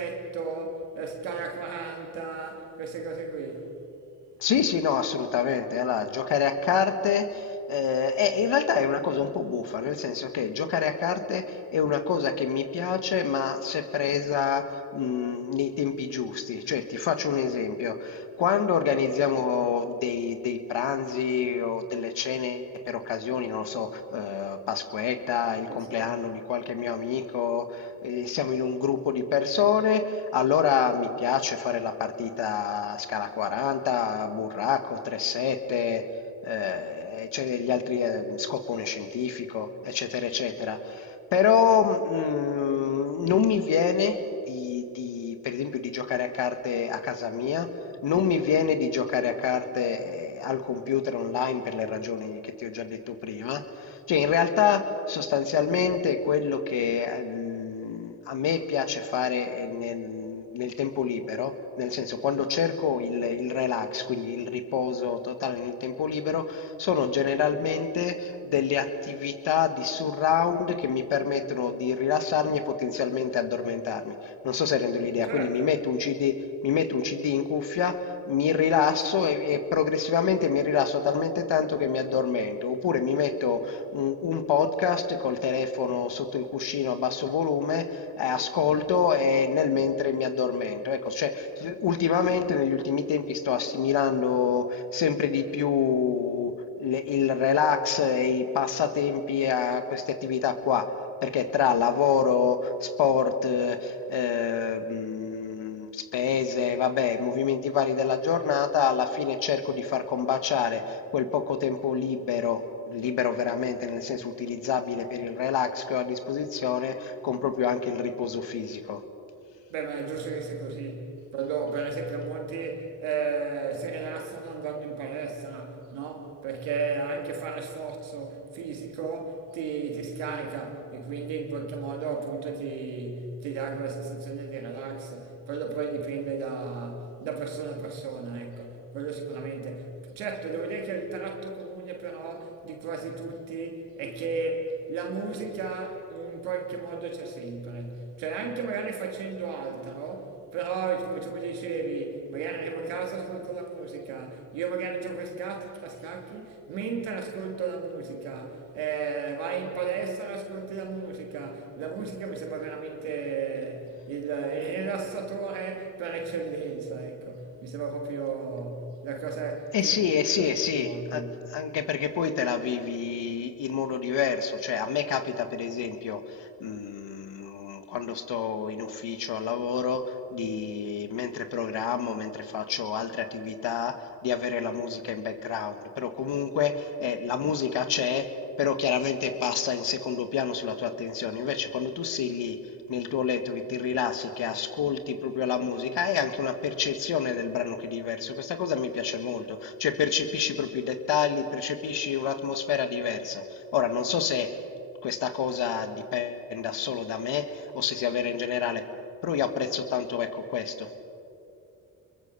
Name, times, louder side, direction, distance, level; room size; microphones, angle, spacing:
voice 1, 0.0-3.7 25.7-26.1 75.2-75.7 119.7-171.4, right 5 dB, 85° right, 3.0 m, -34 dB
voice 2, 4.4-36.0 36.4-44.2 44.5-47.7 48.0-76.3 76.6-96.5 96.8-100.9 101.2-119.0 169.7-171.2 171.5-188.3 188.6-192.6 192.9-204.5 205.0-208.8 209.2-210.9, left 7 dB, 70° left, 1.9 m, -27 dB
30.0 x 22.5 x 6.8 m
hypercardioid pair, 40°, 45 cm